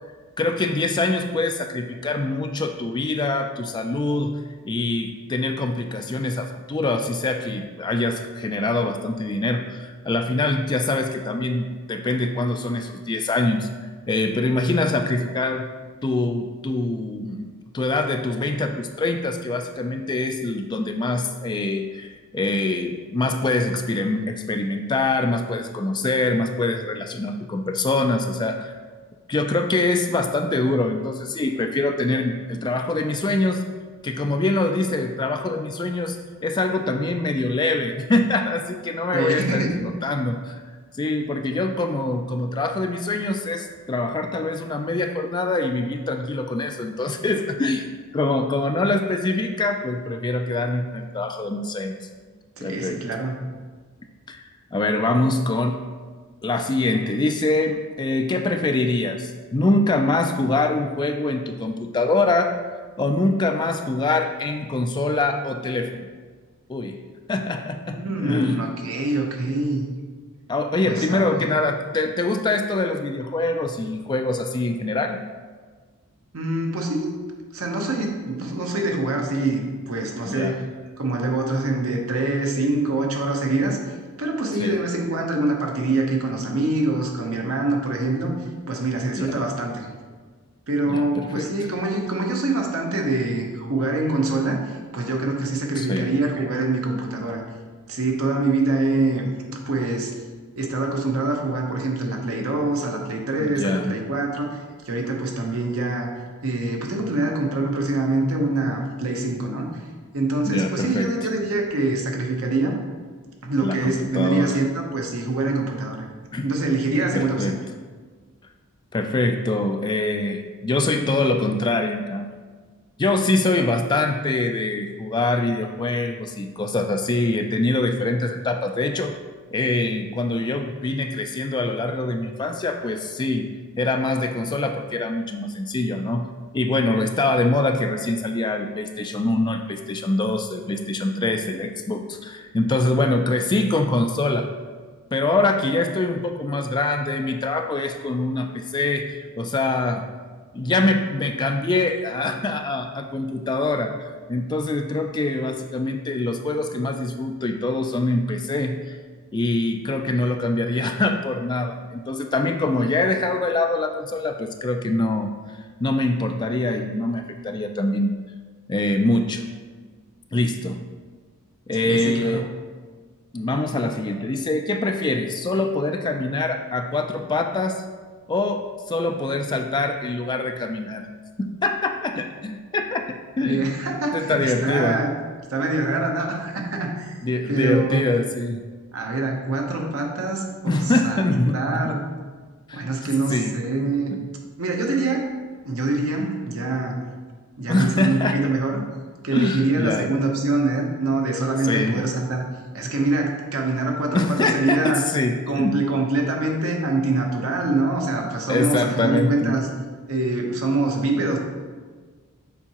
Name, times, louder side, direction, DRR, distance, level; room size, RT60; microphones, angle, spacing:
voice 1, 0.4-4.3 4.6-13.7 14.1-15.6 16.0-17.5 17.7-28.8 29.3-33.6 34.0-40.6 41.0-51.9 52.6-53.2 54.3-54.4 54.7-55.8 56.4-62.5 63.0-66.1 66.7-67.0 67.3-68.7 70.5-75.2 80.3-80.6 84.6-84.8 89.2-89.4 90.9-91.5 95.8-96.1 103.4-104.0 110.4-111.3 113.6-114.6 116.3-116.5 117.1-117.6 118.9-122.3 123.0-129.2 129.5-133.5 133.8-136.3 136.5-144.5 145.1-150.1 150.5-159.0 159.3-168.1 168.7-169.4 170.3-170.8 171.7-172.4 173.3-177.8 178.3-181.1 181.4-183.7 184.1-185.0 187.2-188.6 190.7-191.9 192.7-193.5 197.7-198.4 199.3-200.1 201.6-202.0 204.1-205.8 208.5-209.5, left 2 dB, 20° left, 6 dB, 0.3 m, -24 dB
voice 2, 39.1-39.7 52.6-53.3 67.8-69.9 70.8-71.5 76.3-77.1 77.5-80.6 81.0-83.8 84.2-88.4 88.7-89.9 90.7-97.4 97.9-100.1 100.6-104.6 104.8-106.1 106.4-109.8 110.1-112.7 113.4-116.1 116.4-117.6 171.8-172.4 183.4-185.1 185.5-187.2 187.5-188.0 188.9-191.2 191.5-192.0 192.7-194.2 194.6-195.3 195.6-197.0 197.6-198.8 199.2-202.4 202.7-205.0 205.5-209.7 210.1-211.4, right 2 dB, 70° right, 2 dB, 0.9 m, -24 dB
7.0 x 4.6 x 2.9 m, 1.5 s
head